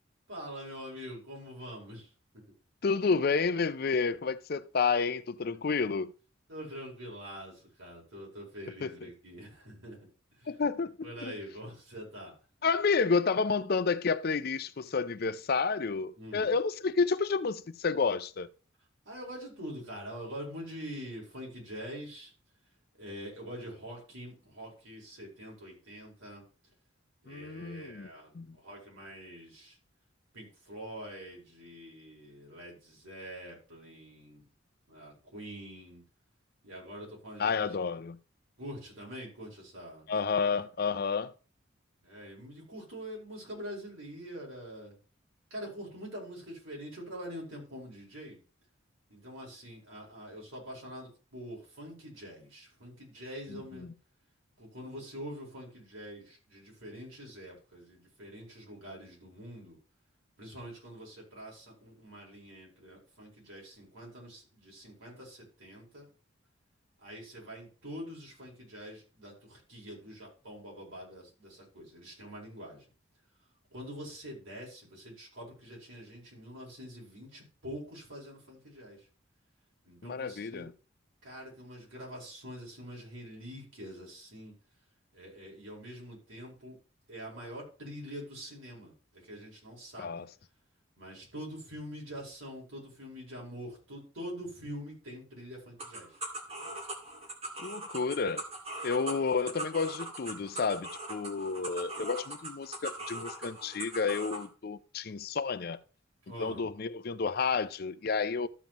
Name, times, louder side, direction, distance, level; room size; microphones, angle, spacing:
voice 1, 0.3-2.1 6.5-10.0 10.4-10.5 11.0-12.3 16.2-16.5 19.0-22.3 23.0-26.5 27.2-29.8 30.3-34.5 34.9-36.0 36.6-37.7 38.6-40.1 40.5-40.6 42.0-44.9 45.5-48.4 49.1-53.9 54.6-59.8 60.4-66.1 67.0-72.8 73.7-79.1 79.8-80.7 81.2-84.5 85.1-86.8 87.1-90.2 91.0-96.1 96.5-96.7 106.3-106.6, equal, 85° right, 4.7 m, -45 dB
voice 2, 2.8-6.1 8.8-9.1 10.5-11.4 12.6-18.5 27.3-28.1 28.3-28.6 37.4-38.2 40.1-41.3 53.5-53.9 80.0-80.7 90.0-90.3 97.6-98.4 98.8-105.8 106.4-108.5, left 5 dB, 50° left, 0.5 m, -30 dB
sound 1, 95.8-104.5, right 2 dB, 30° right, 2.0 m, -41 dB
13.0 x 7.2 x 3.0 m
head